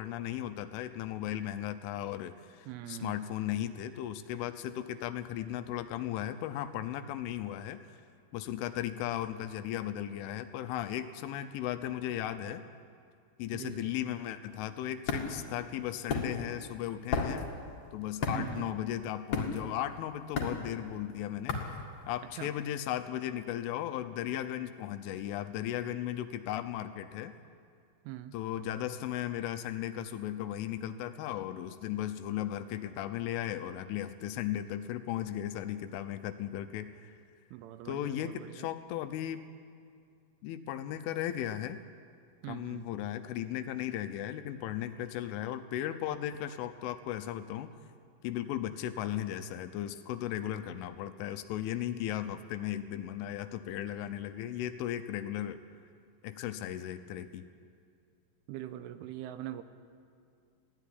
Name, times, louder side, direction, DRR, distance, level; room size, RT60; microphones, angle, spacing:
voice 1, 0.0-7.8 8.3-12.6 13.4-17.5 17.9-21.6 22.1-27.3 28.3-37.1 37.9-39.4 40.4-41.8 42.5-47.7 48.2-55.6 56.2-57.5, left 11 dB, 80° left, 10 dB, 3.1 m, -36 dB
voice 2, 2.7-3.2 13.5-13.9 18.3-18.7 22.3-22.5 28.0-28.4 37.5-38.7 42.4-42.9 58.5-59.6, right 13 dB, 80° right, 10 dB, 3.1 m, -42 dB
sound 1, 14.5-22.6, left 4 dB, 50° left, 2.1 m, -35 dB
20.5 x 16.0 x 10.0 m, 2.3 s
omnidirectional pair, 5.9 m